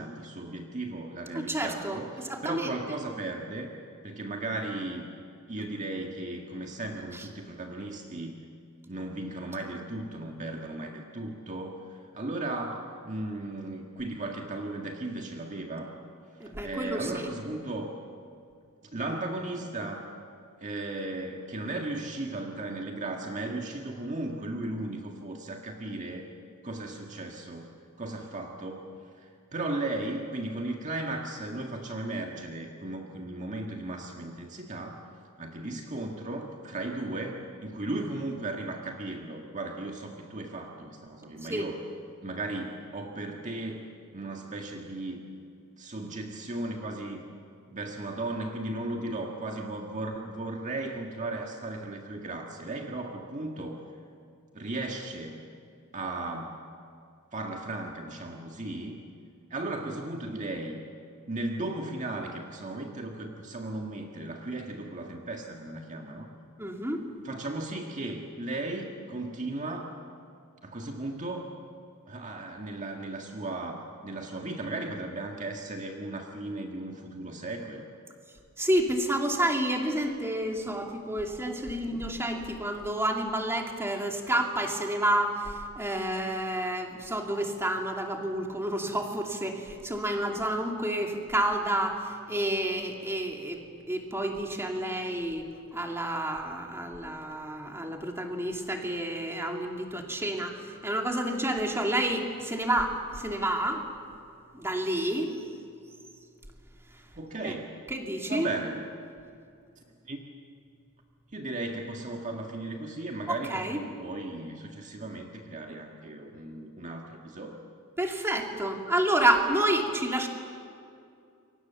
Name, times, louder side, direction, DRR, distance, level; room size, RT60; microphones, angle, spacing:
voice 1, 0.0-3.7 4.0-5.1 5.5-8.4 8.9-15.9 16.6-17.9 18.9-20.1 20.6-26.2 26.6-27.7 28.0-28.8 29.2-35.0 35.4-41.8 42.2-43.8 44.1-45.2 45.8-47.2 47.7-53.8 54.5-55.4 55.9-56.6 57.3-59.0 59.5-60.8 61.3-66.3 67.2-70.0 70.6-71.5 72.1-77.8 107.1-107.8 108.3-108.8 110.0-110.2 111.3-117.6, right 2 dB, 35° right, 2 dB, 1.8 m, -36 dB
voice 2, 1.3-2.0 2.2-2.7 7.1-7.2 16.4-17.3 41.5-41.6 66.6-67.0 78.6-103.9 104.5-105.4 106.9-107.0 107.4-107.5 107.9-108.5 113.3-113.8 118.0-120.3, right 1 dB, 10° right, 2 dB, 2.5 m, -29 dB
28.5 x 24.0 x 7.1 m, 2.5 s
head